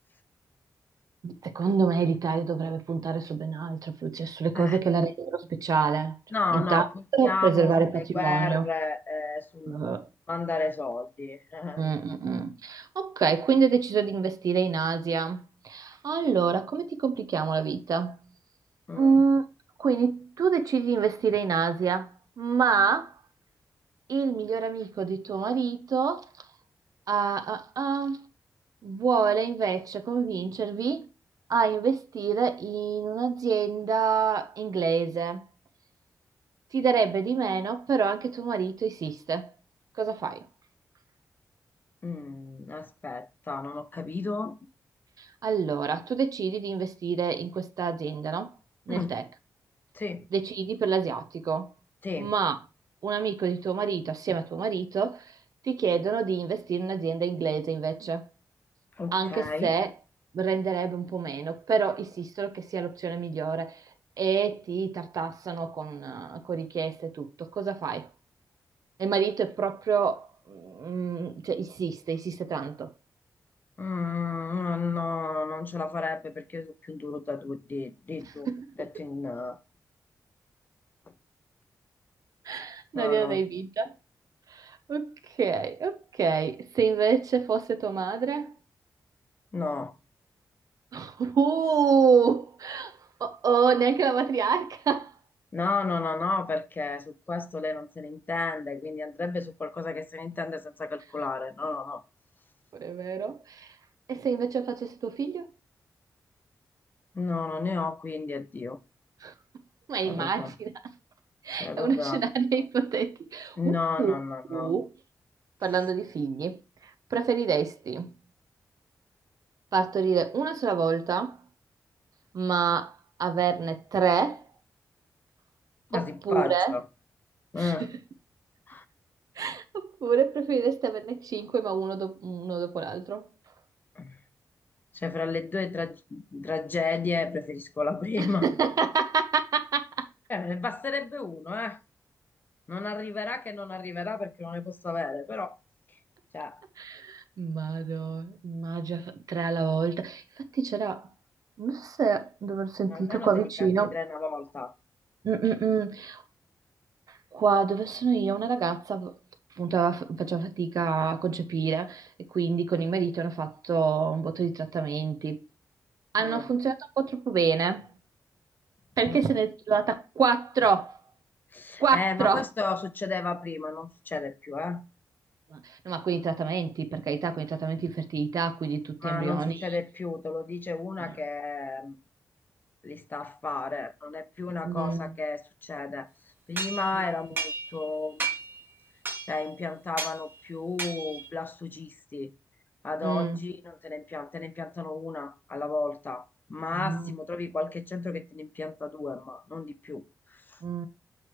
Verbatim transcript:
Secondo me l'Italia dovrebbe puntare su ben altro, fu ceh sulle cose che la Eh. rendono speciale. ceh No, no, intanto puntiamo preservare il sulle patrimonio. guerre e sul Uh. mandare soldi. Mh, mh, mh. Okay, quindi hai deciso di investire in Asia. Allora, come ti complichiamo la vita? Mh. Mhmm, quindi tu decidi di investire in Asia, ma il migliore amico di tuo marito, ah, ah, ah, vuole invece convincervi a investire in un'azienda inglese. Ti darebbe di meno, però anche tuo marito insiste. Cosa fai? Mhmm, aspetta, non ho capito. Allora, tu decidi di investire in questa azienda, no, nel Mh. tech. Sì. Decidi per l'asiatico, Sì. ma un amico di tuo marito, assieme a tuo marito, ti chiedono di investire in un'azienda inglese invece. Anche Okay. se renderebbe un po' meno, però insistono che sia l'opzione migliore e ti tartassano con con richieste e tutto. Cosa fai? E il marito è proprio mhmm, ceh insiste, insiste tanto. Mhmm, no, non ce la farebbe perché io so' più duro da tu di di tu detto in Non No, glielo dai no. vinta. Okay, okay. Se invece fosse tua madre? No. Uh! Oh, oh, neanche la matriarca? No, no, no, no, perché su questo lei non se ne intende, quindi andrebbe su qualcosa che se ne intende senza calcolare. No, no, no. Pure è vero. E se invece facesse tuo figlio? No, non ne ho, quindi addio. Ma Eh, vabbè. immagina, Eh, è uno vabbè. scenario ipoteti No, no, no, no. uh, parlando di figli, preferiresti partorire una sola volta, ma averne tre Ma si oppure impaccia. Mh. oppure preferiresti averne cinque ma uno do uno dopo l'altro? ceh fra le due trag tragedie preferisco la prima. Eh, me ne basterebbe uno, eh. Non arriverà che non arriverà perché non ne posso avere, però ceh Madò, immagina tre alla volta. Infatti c'era non so se dove l'ho sentito Almeno qua te li becchi vicino tre na volta. Mh, mh, mh. Qua dove sono io una ragazza v punto aveva f faceva fatica a concepire e quindi con il marito hanno fatto un botto di trattamenti. Hanno Mh. funzionato un po' troppo bene, perché se n'è trovata quattro. Eh, ma quattro! questo succedeva prima, non succede più, eh. Ma no, ma con i trattamenti, per carità, con i trattamenti di fertilità, quindi tutti Ma non embrioni succede più, te lo dice una che li sta a fare, non è più una cosa Mh. che succede. Prima era molto ceh impiantavano più blastocisti, ad Mh. oggi non te ne impia te ne impiantano una alla volta. Mh. Massimo trovi qualche centro che te ne impianta due, ma non di più. Mh.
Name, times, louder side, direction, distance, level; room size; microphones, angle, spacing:
voice 1, 1.2-6.1 6.5-6.9 7.1-8.6 9.7-10.1 11.8-18.2 19.0-19.4 19.8-22.1 22.4-23.1 24.1-26.3 27.1-28.2 28.8-31.0 31.5-35.4 36.7-39.5 40.0-40.4 45.2-48.5 48.9-49.2 50.3-51.7 52.2-52.6 53.0-55.2 55.6-58.3 59.1-59.9 60.3-63.8 64.2-68.1 69.0-72.9 78.5-78.6 82.5-83.9 84.5-85.1 85.4-88.5 90.9-92.9 93.2-95.1 102.7-103.7 104.1-105.5 109.2-109.3 109.9-110.7 111.4-114.2 114.5-114.9 115.6-116.6 117.1-118.1 119.7-121.3 122.3-122.9 123.2-124.4 125.9-126.7 127.6-127.7 129.4-133.3 138.2-140.0 146.8-151.1 151.6-153.9 155.2-156.2 157.3-159.1 159.6-162.1 162.3-165.4 166.1-167.9 169.0-171.0 171.8-172.4 175.5-179.7 181.0-181.1 184.6-185.1 193.0-193.4 196.7-197.1 200.6-200.9, right 6 dB, 65° right, 0.7 m, -27 dB
voice 2, 6.3-6.9 7.2-9.9 10.3-11.8 18.9-19.3 42.0-44.6 48.9-49.2 49.9-50.3 52.0-52.3 59.0-59.7 73.8-78.5 78.8-79.6 82.9-83.4 89.5-89.9 95.5-102.0 107.1-108.8 110.0-110.5 111.6-112.2 113.6-114.7 125.9-126.8 127.5-127.9 128.7-128.8 134.0-134.2 134.9-138.5 140.3-141.8 142.7-145.6 146.3-146.6 152.9-154.7 166.2-166.5 169.1-169.2 171.5-174.8 179.0-181.9 182.8-186.1 186.5-188.3 189.3-192.3 192.8-196.2 196.5-200.0 200.5-200.6, left 3 dB, 30° left, 0.5 m, -32 dB
sound 1, 186.6-187.9 188.2-188.6 189.1-189.5 190.0-190.2 190.8-191.3, right 4 dB, 30° right, 1.1 m, -33 dB
7.6 x 3.1 x 4.7 m
wide cardioid pair, 160°, 7 cm